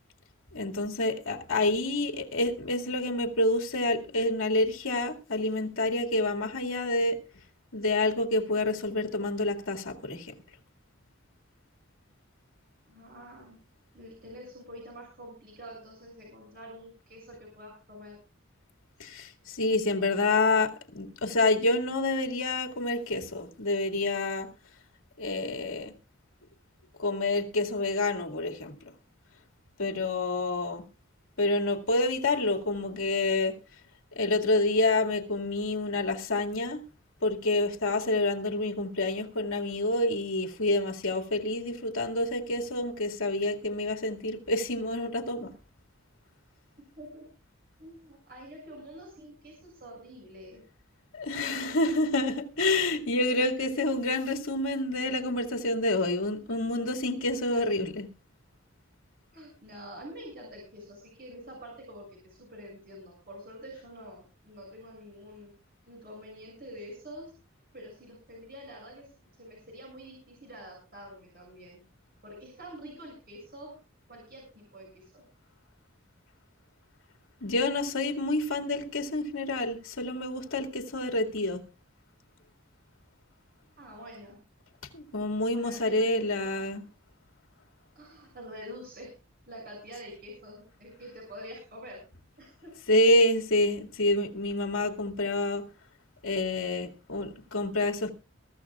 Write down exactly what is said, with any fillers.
Entonces, a- ahí e- es, lo que me produce al- una alergia alimentaria que va más allá de, de algo que pueda resolver tomando lactasa, por ejemplo. Ah, el, él es un poquito más complicado entonces de encontrar un queso que puedas comer. Sí, sí, en verdad, o sea, yo no debería comer queso, debería eh, comer queso vegano, por ejemplo. Pero, pero no puedo evitarlo, como que el otro día me comí una lasaña porque estaba celebrando mi cumpleaños con un amigo y fui demasiado feliz disfrutando ese queso, aunque sabía que me iba a sentir pésimo en otra toma. Ay, no, es que un mundo sin queso es horrible. Y yo creo que ese es un gran resumen de la conversación de hoy. Un, un mundo sin queso es horrible. No, a mí me encanta el queso, así que en esa parte como que te súper entiendo. Por suerte yo no, no tengo ningún inconveniente de esos, pero si los tendría, la verdad que s- se me sería muy difícil adaptarme también. Porque es tan rico el queso, cualquier tipo de queso. Yo no soy muy fan del queso en general, solo me gusta el queso derretido, Ah, bueno, como muy bueno, al menos mozzarella. reduce la cantidad de quesos eh, que te podrías comer. Sí, sí, sí, mi, mi mamá compraba, eh, un- compra esos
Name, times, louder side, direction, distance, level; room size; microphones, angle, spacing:
voice 1, 0.5-7.2 7.7-10.3 19.0-24.5 25.2-25.9 27.0-28.7 29.8-30.8 31.4-33.5 34.2-36.8 37.2-45.5 51.1-58.1 77.4-81.6 84.9-86.8 92.9-95.6 96.2-98.1, left 2 dB, 80° left, 2.3 m, -28 dB
voice 2, 12.9-13.6 13.9-18.2 47.0-47.2 47.8-50.6 59.3-65.5 65.9-67.3 67.7-69.1 69.4-71.8 72.2-73.7 74.1-75.2 83.8-84.4 85.5-86.7 87.9-89.1 89.5-92.0 92.4-92.7, equal, 45° right, 6.8 m, -46 dB
22.5 x 13.5 x 2.4 m
head